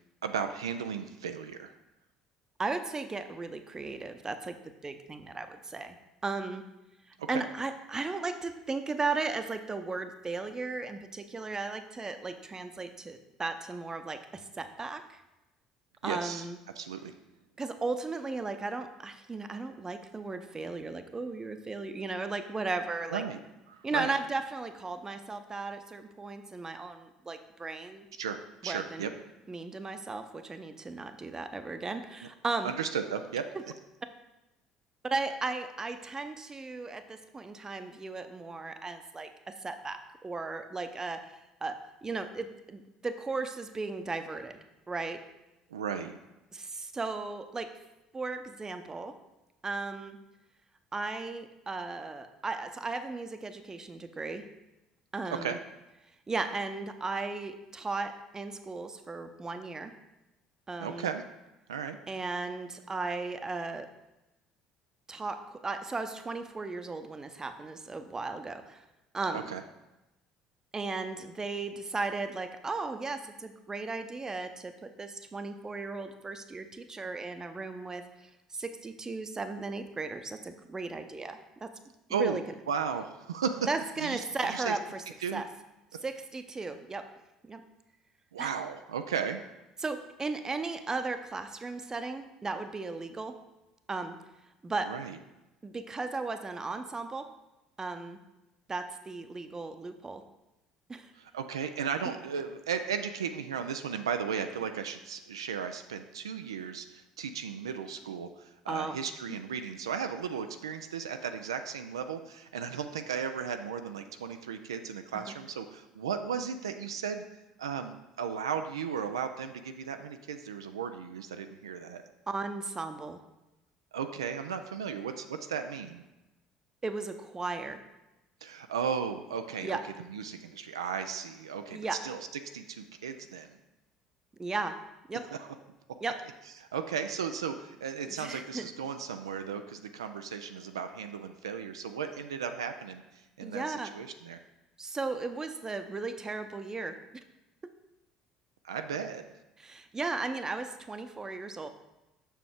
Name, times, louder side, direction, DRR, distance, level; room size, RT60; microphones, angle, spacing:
voice 1, 0.2-1.7 7.2-7.4 16.0-16.5 16.8-17.1 23.1-23.4 23.7-24.1 28.2-28.4 28.6-29.1 32.6-33.5 45.7-46.2 55.4-55.6 60.8-61.2 61.7-62.0 69.3-69.6 82.1-82.4 82.7-83.7 84.0-84.2 84.5-84.8 85.2-85.4 88.3-89.4 94.8-95.2 101.2-117.2 117.6-122.0 123.9-126.0 128.4-132.3 132.5-133.6 135.3-135.5 136.6-144.4 148.6-149.2, right 7 dB, 85° right, 7 dB, 0.3 m, -35 dB
voice 2, 2.6-4.6 4.8-6.0 6.2-6.6 7.1-15.2 16.0-16.6 17.6-23.2 23.8-28.1 28.6-29.1 29.5-32.7 35.1-41.3 41.6-44.6 44.9-45.2 46.5-47.7 48.1-49.1 49.6-50.2 50.9-54.4 55.1-55.6 56.3-59.9 60.7-61.1 62.1-63.9 65.1-68.8 69.1-69.5 70.7-81.7 82.1-82.4 83.7-85.0 85.3-85.5 86.0-87.0 87.4-87.6 88.4-88.5 89.8-93.3 93.9-94.2 94.6-94.9 95.6-97.3 97.8-98.2 98.7-100.2 100.9-101.1 108.7-109.0 109.3-109.4 115.1-115.3 122.3-123.2 126.8-127.8 129.6-129.8 131.7-132.0 134.4-134.8 135.1-135.2 136.0-136.2 138.1-138.7 143.4-143.9 144.8-147.0 149.6-151.7, right 3 dB, 25° right, 8 dB, 0.7 m, -36 dB
6.9 x 5.9 x 3.6 m, 0.98 s
figure-of-eight pair, 60°, 3 cm